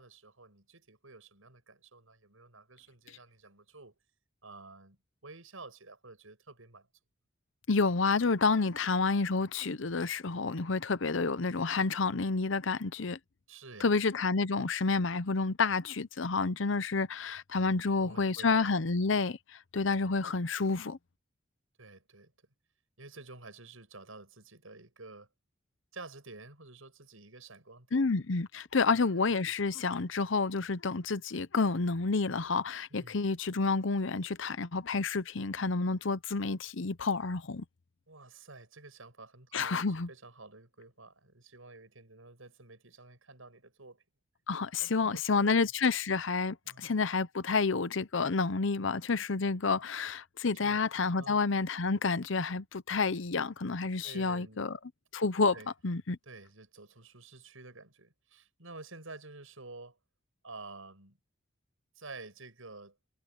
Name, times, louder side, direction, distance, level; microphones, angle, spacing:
voice 1, 0.0-4.0 4.4-6.9 13.5-13.9 17.8-18.7 21.8-22.3 23.0-25.3 25.9-28.0 28.7-29.5 32.9-33.2 38.1-44.0 44.8-45.7 46.6-46.9 50.5-51.4 54.0-54.7 55.5-55.7 56.2-60.0 60.4-61.2 62.0-63.0, right 3 dB, 85° right, 7.1 m, -50 dB
voice 2, 7.7-13.2 13.8-19.4 19.7-21.0 27.9-37.6 39.5-40.1 44.5-54.7 55.1-55.5 55.8-56.2, left 4 dB, 70° left, 0.8 m, -29 dB
head